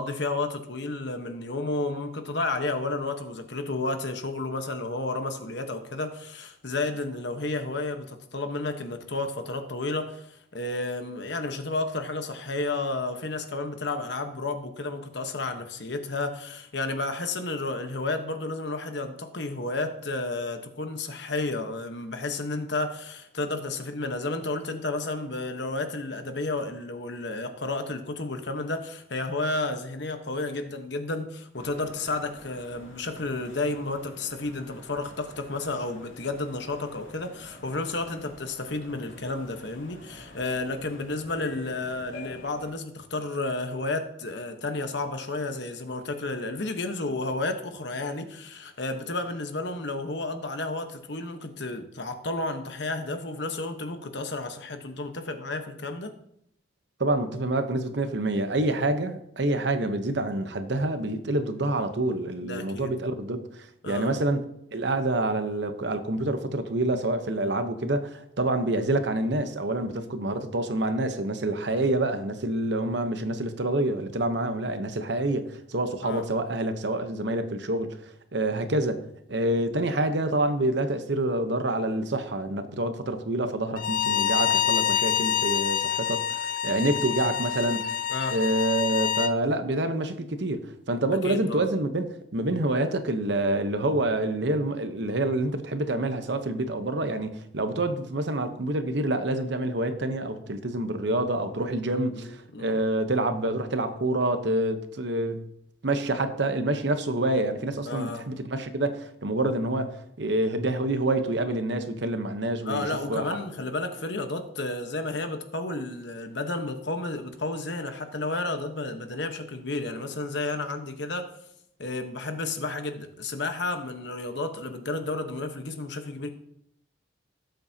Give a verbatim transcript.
يقضي فيها وقت طويل من يومه، ممكن تضيع عليه اولا وقت مذاكرته ووقت شغله مثلا لو هو وراه مسؤوليات او كده. زائد ان لو هي هوايه بتتطلب منك انك تقعد فترات طويله، آم، يعني مش هتبقى اكتر حاجه صحيه. في ناس كمان بتلعب العاب رعب وكده ممكن تاثر على نفسيتها. يعني بحس ان الر- الهوايات برضو لازم الواحد ينتقي هوايات آه، تكون صحيه، آم، بحيث ان انت تقدر تستفيد منها. زي ما انت قلت، انت مثلا بالروايات الادبيه وال- وقراءه الكتب والكلام ده، هي هوايه ذهنيه قويه جدا جدا، وتقدر تساعدك آه، بشكل دايم وانت بتستفيد. انت بتفرغ طاقتك مثلا او بتجدد نشاطك او كده، وفي نفس الوقت انت بتستفيد من الكلام ده، فاهمني؟ آه، لكن بالنسبه لل- لبعض الناس بتختار آه، هوايات آه، تانية صعبه شويه، زي زي ما قلت لك الفيديو جيمز وهوايات اخرى يعني. آه، بتبقى بالنسبه لهم لو هو قضى عليها وقت طويل ممكن ت- تعطله عن تحقيق اهدافه، وفي نفس الوقت ممكن تاثر على صحته. انت متفق معايا في الكلام ده؟ طبعا متفق معاك بنسبه مية في المية. اي حاجه اي حاجه بتزيد عن حدها بيتقلب ضدها على طول، ده الموضوع اكيد. بيتقلب ضد. يعني اه. مثلا القعده على ال- على الكمبيوتر فتره طويله سواء في الالعاب وكده، طبعا بيعزلك عن الناس. اولا بتفقد مهارات التواصل مع الناس، الناس الحقيقيه بقى، الناس اللي هم مش الناس الافتراضيه اللي بتلعب معاهم، لا الناس الحقيقيه، سواء صحابك اه. سواء اهلك سواء زمايلك في الشغل. آه هكذا. آه تاني حاجه طبعا لها تاثير ضار على الصحه، انك بتقعد فتره طويله فظهرك ممكن يوجعك، يحصل لك مشاكل في صحتك، عينيك توجعك مثلا. اه. آه، فلا بتعمل مشاكل كتير. فانت برضو اكيد لازم طبعا. توازن ما بين ما بين هواياتك ال- اللي هو اللي هي الم- اللي هي اللي انت بتحب تعملها سواء في البيت او بره. يعني لو بتقعد في- مثلا على الكمبيوتر كتير، لا لازم تعمل هوايات تانية او تلتزم بالرياضه او تروح الجيم. مم. آه، تلعب تروح تلعب كوره، ت- ت- تمشي. حتى المشي نفسه هوايه، يعني في ناس اصلا بتحب اه. تتمشى كده لمجرد ان هو آه، ده دي هوايته، يقابل الناس ويتكلم مع الناس اه. لا، ويشوف. وكمان خلي بالك في رياضات آه، زي ما هي بتقوي البدن، بتقوي بتقوي الذهن، حتى لو هي رياضات بدنيه بشكل كبير. يعني مثلا زي انا عندي كده، آه، بحب السباحه جدا. السباحه من الرياضات اللي بتجري الدوره الدمويه في الجسم بشكل كبير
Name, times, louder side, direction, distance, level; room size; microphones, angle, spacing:
voice 1, 0.0-56.1 62.4-62.9 63.8-64.2 76.0-76.2 88.1-88.3 91.2-91.7 101.8-102.8 107.9-108.3 112.6-121.3 121.8-126.3, left 2 dB, 60° left, 1.1 m, -32 dB
sound 1, 31.5-42.7, left 1 dB, 75° left, 2.1 m, -48 dB
voice 2, 57.0-64.4 64.7-88.0 88.3-105.5 105.8-113.4, right 1 dB, 60° right, 0.9 m, -27 dB
Bowed string instrument, 83.8-89.3, left 9 dB, 40° left, 0.4 m, -27 dB
17.5 x 7.8 x 2.8 m
head